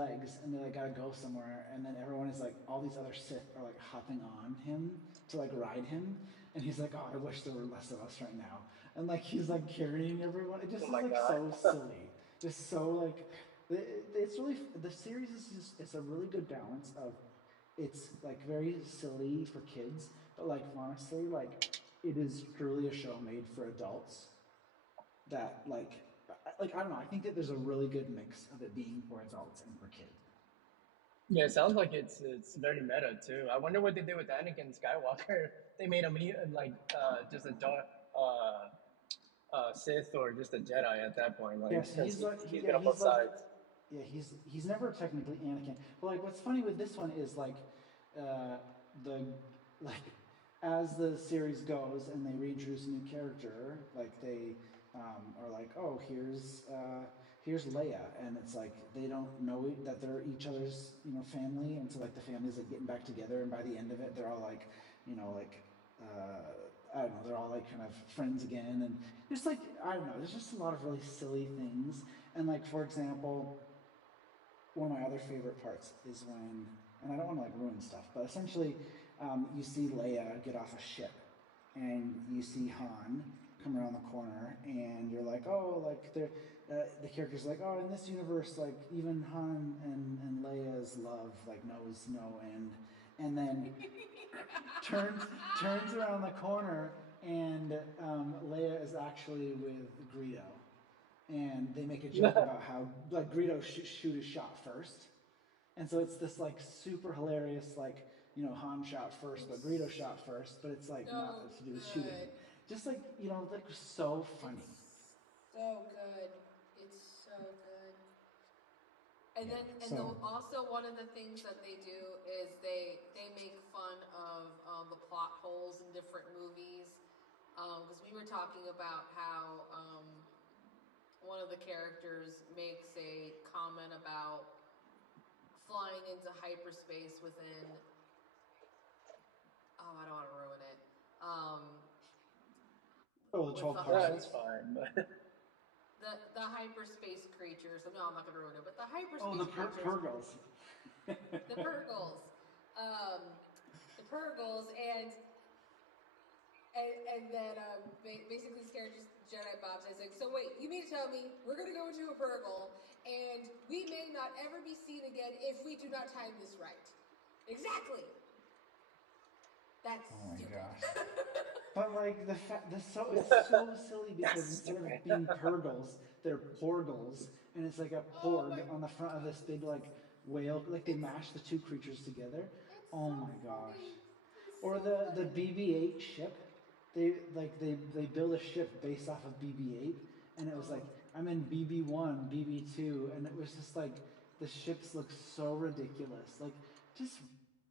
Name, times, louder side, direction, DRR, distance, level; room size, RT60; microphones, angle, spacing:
voice 1, 0.0-5.0 5.3-11.9 12.2-17.2 17.5-21.5 22.0-24.3 25.3-26.0 26.6-30.2 41.7-43.1 43.9-48.6 48.9-49.4 49.8-50.0 50.3-65.6 66.0-73.5 74.7-76.7 77.0-81.3 81.7-83.2 83.6-93.7 94.3-94.4 94.8-96.9 97.2-100.7 101.3-105.1 105.8-114.6 119.5-120.2 121.4-121.5 142.0-142.1 143.3-144.3 149.2-150.8 151.1-151.7 153.7-154.0 170.1-170.9 171.8-184.0 184.3-186.5 186.9-190.9 191.1-197.3, equal, 5° left, 0 dB, 1.3 m, -42 dB
voice 2, 10.8-11.4 11.6-11.7 31.3-35.5 35.8-37.8 38.1-38.7 39.5-42.1 42.5-43.3 102.1-102.4 143.9-145.0 173.1-173.6 174.2-175.2, right 17 dB, 45° right, 10 dB, 0.5 m, -34 dB
voice 3, 93.8-96.0 96.8-96.9 109.3-110.0 111.0-112.3 114.4-115.1 115.5-116.4 116.7-118.0 119.3-127.0 127.5-130.2 131.2-134.4 135.5-137.8 139.8-140.8 141.2-141.8 143.2-144.1 146.0-149.9 151.5-152.2 152.5-153.4 154.1-155.1 156.7-166.8 167.5-168.1 169.8-171.8 178.1-178.7 179.1-179.3 180.8-180.9 182.7-184.0 184.3-185.3 190.5-190.9, left 2 dB, 30° left, 0 dB, 4.5 m, -46 dB
28.0 x 20.0 x 2.6 m, 1.2 s
supercardioid pair, 155°, 0 cm